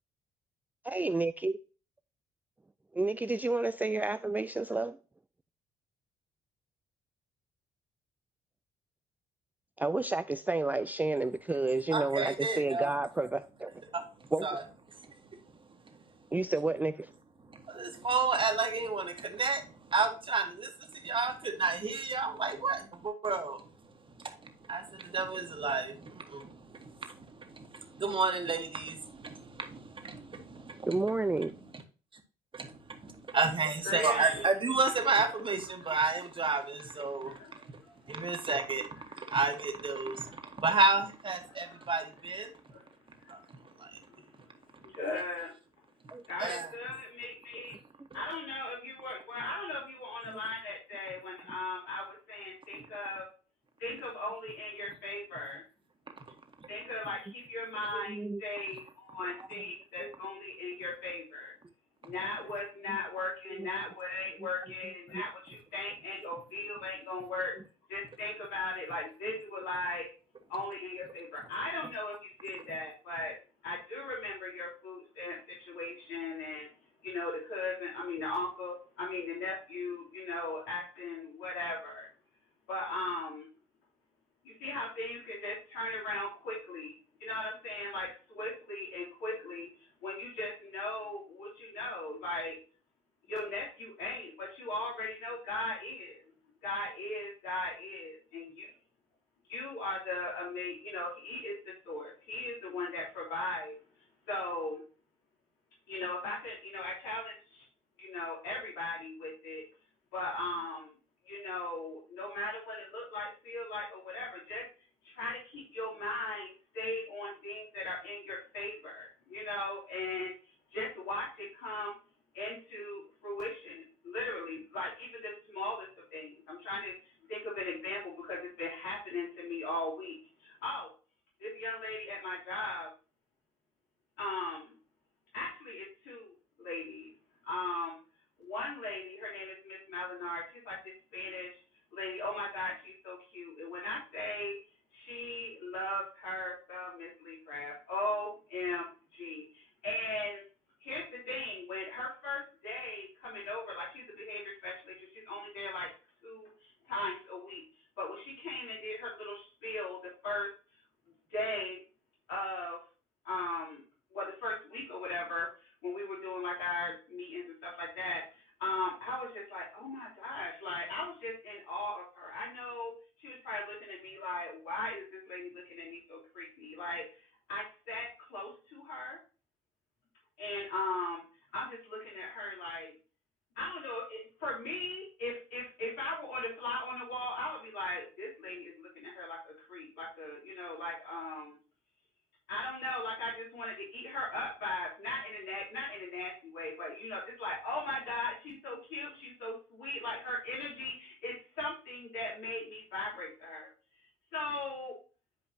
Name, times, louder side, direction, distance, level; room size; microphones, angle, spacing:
voice 1, 0.8-1.5 2.9-5.0 9.8-13.7 14.3-14.6 16.3-17.1 30.9-31.5 46.1-46.2 50.3-50.4 57.9-58.4 60.0-60.1 62.9-63.0 63.5-63.7 65.1-65.2, right 2 dB, 10° right, 0.3 m, -31 dB
voice 2, 11.9-12.9 13.9-14.0 14.4-14.6 17.7-19.6 19.9-20.7 21.0-23.6 24.7-26.5 28.0-30.9 32.5-32.7 33.0-37.3 38.1-38.9 39.3-40.3 40.6-42.5 43.3-43.4 43.8-43.9 46.4-46.7, right 4 dB, 30° right, 1.6 m, -30 dB
voice 3, 33.8-34.5 35.1-35.4 35.8-36.0 36.7-36.9 37.2-37.9 39.1-39.4 40.2-40.4 41.5-41.8 42.7-42.8 43.2-43.3 44.8-45.5 46.3-47.7 48.1-53.2 53.8-55.6 56.7-61.5 62.0-67.5 67.9-70.1 70.5-73.3 73.6-76.7 77.0-82.1 82.7-83.5 84.4-86.9 87.2-92.6 93.3-96.2 96.6-98.7 99.5-101.6 101.8-103.7 104.3-104.8 105.9-107.6 108.0-109.6 110.1-110.9 111.3-114.6 115.0-120.3 120.7-121.9 122.3-126.9 127.3-130.1 130.4-130.9 131.4-132.9 134.2-134.7 135.3-137.1 137.4-138.0 138.4-141.6 141.9-144.6 144.9-150.4 150.8-155.9 156.2-157.6 158.0-160.0 160.2-160.5 161.3-161.8 162.3-162.8 163.2-163.8 164.1-172.9 173.2-177.0 177.5-179.2 180.4-181.2 181.5-182.9 183.6-191.6 192.5-203.7 204.3-204.9, left 2 dB, 75° left, 3.1 m, -38 dB
10.5 x 5.0 x 2.8 m
hypercardioid pair, 50°, 17 cm